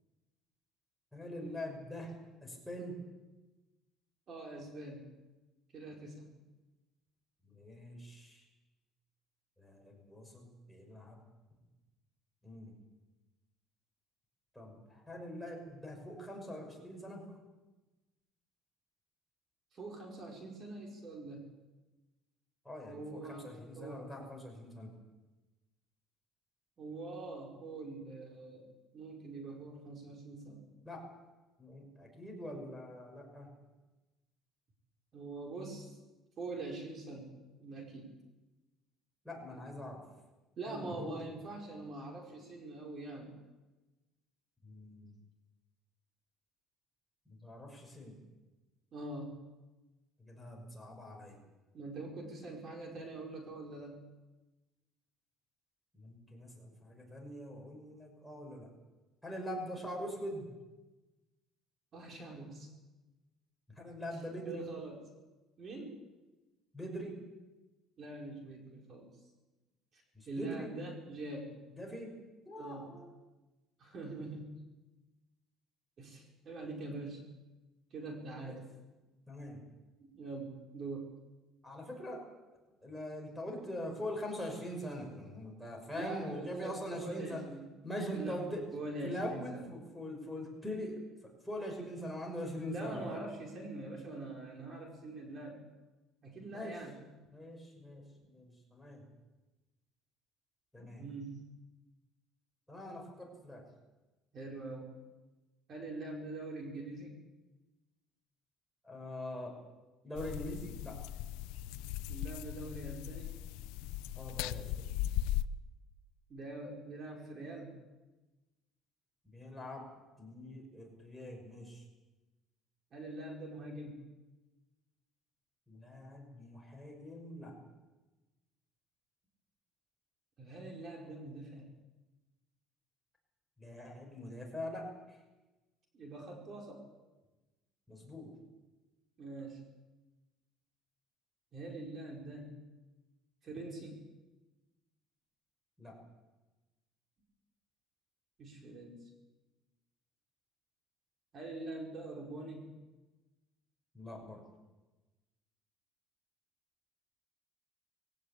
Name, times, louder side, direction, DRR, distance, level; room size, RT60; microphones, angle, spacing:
voice 1, 1.1-2.2 2.4-3.0 7.4-8.5 9.6-11.2 12.4-12.8 14.5-17.3 22.6-24.9 30.8-31.1 31.6-33.5 39.2-40.0 40.7-41.3 44.6-45.2 47.3-48.2 50.2-51.4 55.9-58.7 59.2-60.5 63.8-64.7 66.7-67.2 70.1-70.7 71.7-72.2 72.4-73.1 78.4-78.6 79.3-79.6 81.6-82.2 82.8-87.4 87.8-88.7 89.0-93.2 96.5-96.8 97.3-99.1 100.7-101.0 102.7-103.7 108.8-109.6 110.0-111.0 114.1-115.0 119.2-121.8 125.7-127.6 133.6-135.2 137.9-138.3 145.8-146.0 153.9-154.4, equal, ahead, 0 dB, 5.6 m, -43 dB
voice 2, 4.3-5.0 5.7-6.4 19.7-21.5 22.9-24.1 26.8-30.6 35.1-36.0 36.4-37.3 37.6-38.1 40.6-43.4 48.9-49.3 51.7-54.0 61.9-62.7 64.4-65.0 65.6-66.0 68.0-69.1 69.9-71.5 72.6-72.9 73.8-74.6 76.0-77.2 77.9-78.6 80.0-81.1 86.0-87.6 88.1-89.6 92.7-95.6 96.2-97.0 100.8-101.4 104.3-104.9 105.7-107.2 112.1-113.3 116.3-117.7 122.9-124.0 130.4-131.6 135.9-136.8 139.2-139.6 141.5-142.6 143.4-144.0 148.4-149.0 151.3-152.8, right 2 dB, 35° right, 0 dB, 4.8 m, -44 dB
sound 1, 110.2-115.4, left 13 dB, 90° left, 0.7 m, -38 dB
22.0 x 17.5 x 8.5 m, 1.1 s
cardioid pair, 150°, 0 cm